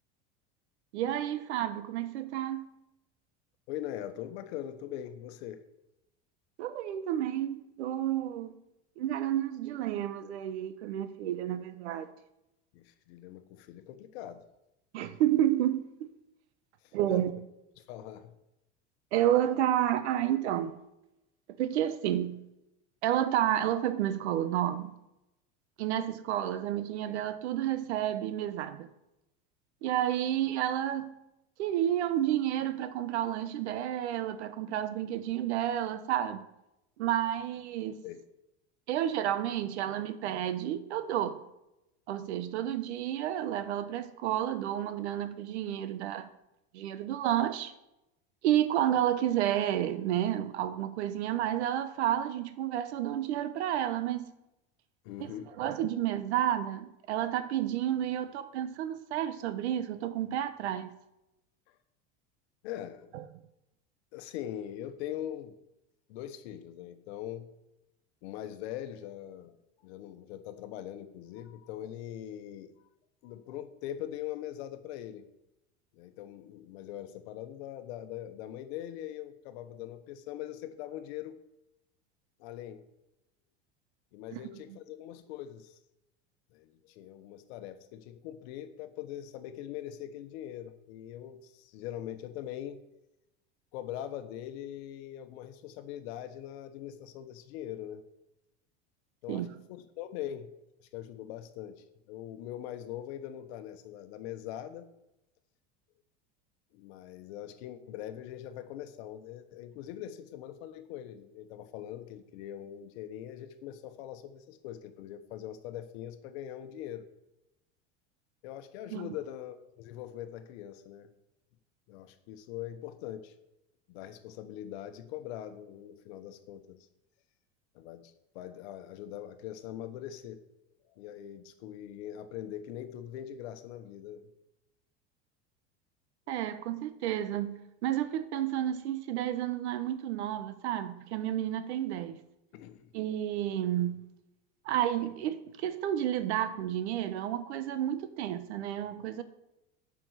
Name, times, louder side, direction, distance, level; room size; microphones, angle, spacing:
voice 1, 0.9-2.7 6.6-8.5 9.0-12.1 14.9-16.1 16.9-17.3 19.1-20.8 21.6-22.5 23.0-24.9 25.8-28.9 29.8-31.1 31.6-36.5 37.0-38.0 38.9-41.4 42.1-46.3 46.7-47.7 48.4-54.3 55.6-60.9 63.1-63.2 84.3-84.4 99.3-99.5 118.9-119.1 136.3-142.2 142.9-144.0 144.6-149.2, right 11 dB, 85° right, 1.1 m, -30 dB
voice 2, 3.7-5.6 12.7-14.5 16.8-17.3 17.8-18.4 38.0-38.2 55.0-55.5 61.7-61.8 62.6-63.1 64.1-65.6 66.1-67.5 68.2-72.9 73.2-75.3 75.9-81.4 82.4-82.9 84.1-85.8 86.5-92.8 93.7-98.0 99.2-100.5 100.8-104.9 106.7-117.1 118.4-121.1 121.9-123.3 123.9-126.9 127.7-130.4 130.9-134.3 136.3-136.4 142.5-142.9, left 11 dB, 70° left, 1.2 m, -42 dB
7.6 x 6.2 x 8.0 m
supercardioid pair, 115°, 33 cm